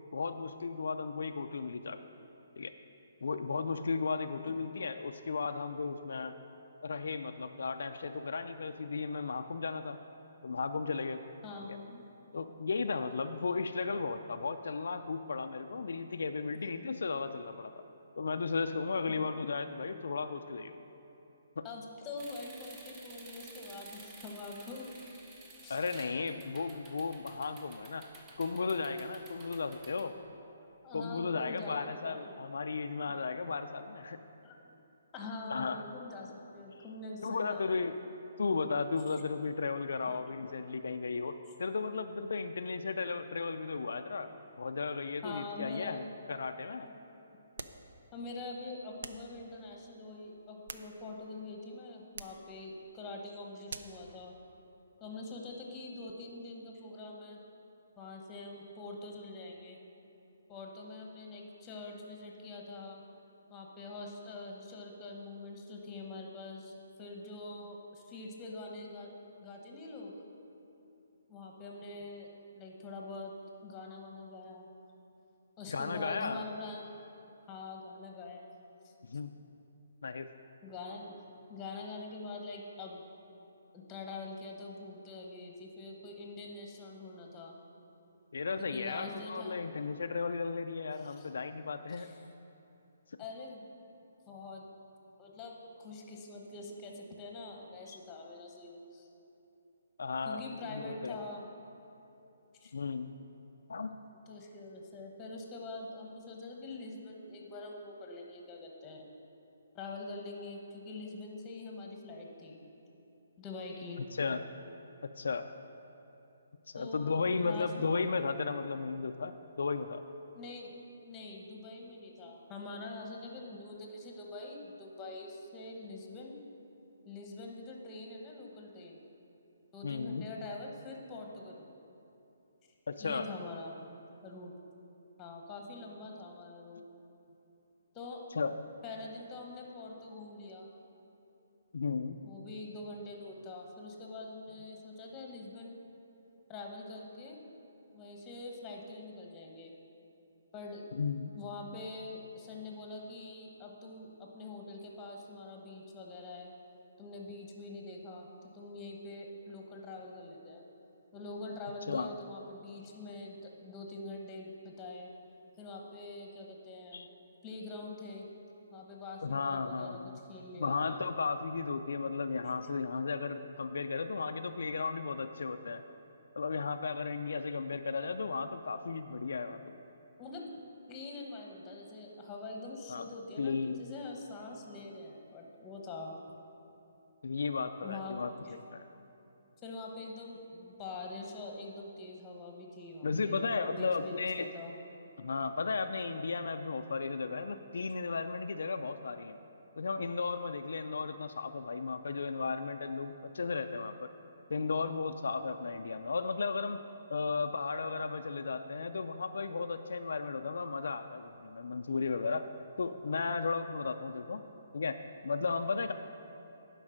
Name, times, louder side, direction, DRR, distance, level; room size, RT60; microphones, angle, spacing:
voice 1, 0.1-2.0 2.6-2.7 3.2-6.3 6.8-10.0 10.4-11.2 11.7-11.8 12.3-17.7 18.2-20.8 21.6-21.7 25.7-28.1 28.4-30.2 30.9-34.2 35.5-35.8 37.2-38.1 38.4-41.3 41.6-44.3 44.6-46.9 75.7-76.4 79.1-79.3 80.0-80.3 88.3-92.1 97.9-98.0 100.0-100.4 100.7-101.2 102.7-103.1 103.7-104.0 114.1-114.4 115.0-115.4 116.7-120.0 129.8-130.3 132.9-133.3 138.4-138.5 141.7-142.2 151.0-151.3 161.9-162.1 166.9-167.1 169.2-170.2 170.6-175.8 176.4-179.7 182.9-183.1 183.4-183.8 187.2-188.8 193.0-194.5 195.2-199.4 199.8-204.1 204.5-206.8 207.1-212.5 212.8-214.5 214.7-215.0 215.2-215.9, left 4 dB, 75° left, 7 dB, 0.4 m, -35 dB
voice 2, 11.4-12.1 19.1-19.2 21.6-24.9 25.6-25.8 30.4-32.3 34.4-34.5 35.1-37.9 39.1-39.2 40.1-40.2 45.2-46.1 48.1-54.3 55.0-57.4 58.0-59.8 60.5-63.0 63.5-69.1 69.4-70.1 71.3-72.3 72.5-73.3 73.6-74.7 75.6-76.8 77.5-78.4 78.8-78.9 80.6-81.1 81.5-83.0 83.7-87.6 88.6-89.6 90.9-91.3 91.9-92.2 93.2-93.7 94.3-94.7 95.2-99.1 100.2-101.4 102.6-102.7 104.3-109.0 109.7-112.6 113.4-114.0 116.7-117.9 120.3-126.4 127.1-129.0 129.7-131.7 133.0-133.8 134.2-134.5 135.2-136.8 137.9-138.2 138.8-140.7 142.2-145.8 146.5-147.4 147.9-149.7 150.5-150.8 151.3-156.5 157.0-158.3 158.5-160.6 161.1-165.1 165.6-167.1 167.4-168.3 168.7-170.9 180.2-180.4 180.9-186.1 187.8-188.2 188.4-188.5 189.6-194.8, left 3 dB, 15° left, 1 dB, 1.1 m, -44 dB
sound 1, 22.2-30.0, right 2 dB, 20° right, 0.9 m, -53 dB
sound 2, 47.5-47.9 49.0-49.3 50.4-51.3 52.1-52.5 53.7-54.0, right 4 dB, 70° right, 0.5 m, -46 dB
10.5 x 5.3 x 6.4 m, 2.9 s
hypercardioid pair, 160°, 0 cm